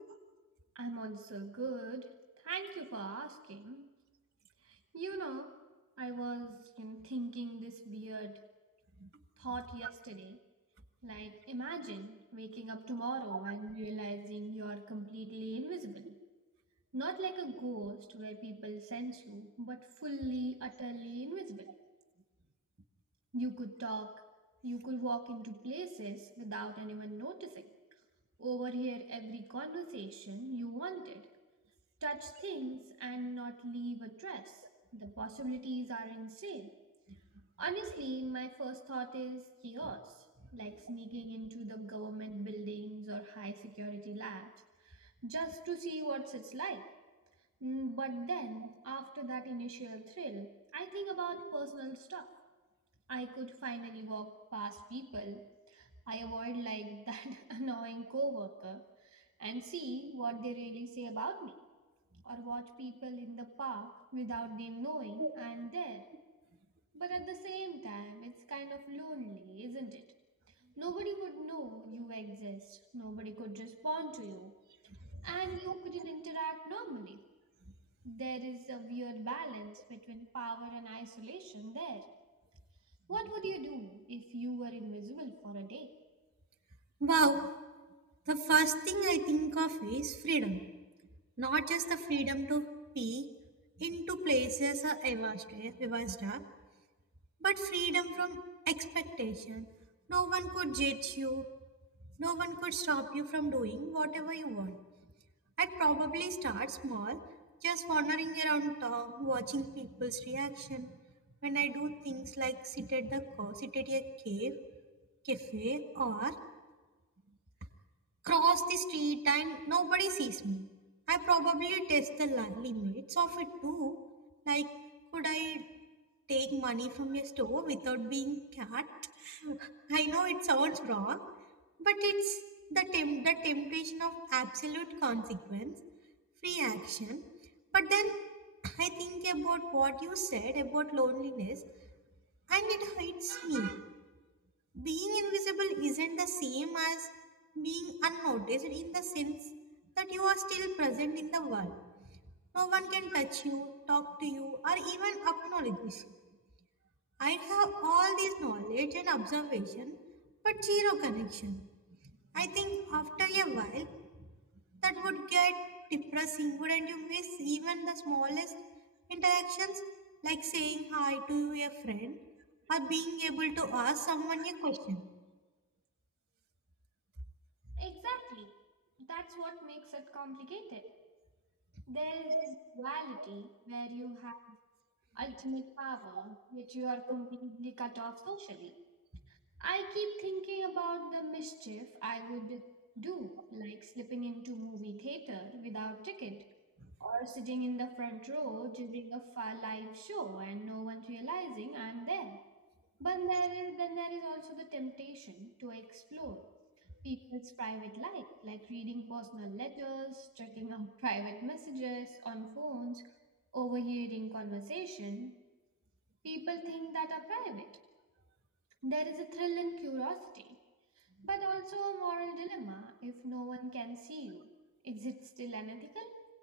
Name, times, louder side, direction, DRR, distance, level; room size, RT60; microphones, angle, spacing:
voice 1, 0.7-2.1 2.4-3.9 4.6-5.5 6.0-8.4 9.4-10.4 11.0-16.1 16.9-21.7 23.3-24.1 24.6-27.7 28.4-31.3 32.0-34.6 34.9-36.7 37.6-40.2 40.5-44.5 44.8-46.8 47.6-52.3 53.1-61.5 62.2-66.0 66.9-70.0 70.8-74.5 75.2-77.2 78.0-82.0 83.1-85.9 91.8-91.9 94.8-94.9 127.1-127.2 130.7-130.8 153.1-153.2 174.4-174.5 177.8-178.5 179.1-180.8 181.9-184.4 185.1-188.7 189.6-192.6 193.0-196.4 197.0-202.4 203.0-206.4 207.0-213.0 213.5-215.4 216.2-217.7 218.8-220.5 221.2-224.4 224.8-226.2, right 3 dB, 70° right, 5 dB, 1.1 m, -40 dB
voice 2, 87.0-87.4 88.3-90.6 91.4-92.6 93.0-93.3 93.8-96.4 97.4-98.4 98.7-99.7 100.1-101.4 102.2-104.8 105.6-107.2 107.6-110.9 111.4-114.5 115.3-116.3 118.2-120.6 121.1-124.0 124.5-124.7 125.1-125.6 126.3-128.8 129.2-131.2 131.8-132.4 132.7-135.7 136.4-137.2 137.7-138.2 138.6-141.6 142.5-143.8 144.7-147.0 147.6-149.4 150.0-151.7 152.5-156.0 157.2-160.0 160.4-161.6 162.3-163.9 164.8-165.5 165.9-168.5 169.1-169.8 170.2-172.2 172.7-175.0 182.3-182.4 183.2-183.3 187.1-187.2, right 4 dB, 50° right, 7 dB, 1.8 m, -33 dB
26.0 x 17.5 x 9.1 m, 1.3 s
head